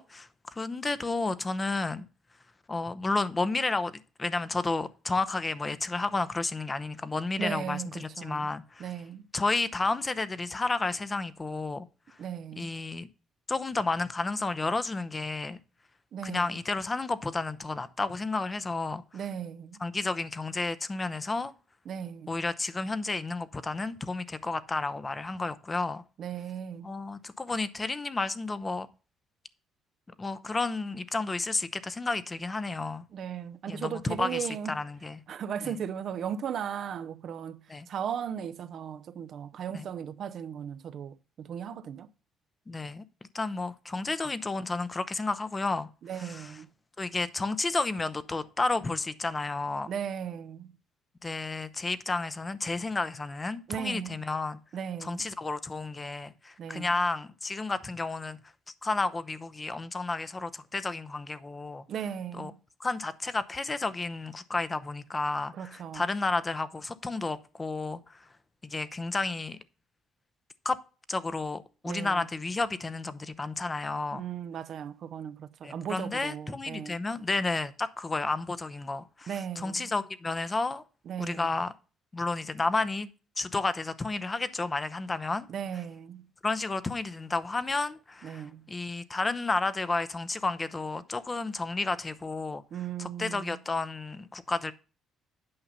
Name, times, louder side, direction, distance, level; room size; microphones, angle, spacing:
voice 1, 0.0-2.0 2.7-8.9 9.3-11.9 12.6-13.1 13.5-15.6 16.2-19.0 19.8-21.5 22.3-26.0 26.8-28.9 30.2-33.0 33.7-35.2 35.6-35.7 37.7-37.9 39.7-39.9 42.7-43.0 43.3-45.9 46.2-46.6 47.0-49.9 51.2-54.6 55.0-58.4 58.8-61.8 62.3-62.5 62.8-68.2 68.6-69.6 70.6-70.8 71.1-74.2 75.6-80.8 81.2-81.7 82.1-83.1 83.4-85.5 86.4-92.6 93.0-94.7, left 3 dB, 25° left, 0.7 m, -31 dB
voice 2, 7.4-8.5 8.8-9.3 12.2-12.7 16.1-16.5 19.1-19.8 21.9-22.3 26.2-27.0 33.1-34.7 35.3-42.1 46.0-46.7 49.9-50.7 53.7-54.2 54.7-55.3 56.6-56.9 61.9-62.6 65.5-66.1 71.9-72.3 74.1-77.0 79.3-79.9 81.1-81.5 85.5-86.3 88.2-88.6 92.7-93.6, right 8 dB, 60° right, 0.6 m, -37 dB
8.8 x 5.6 x 5.4 m
cardioid pair, 90°, 0 cm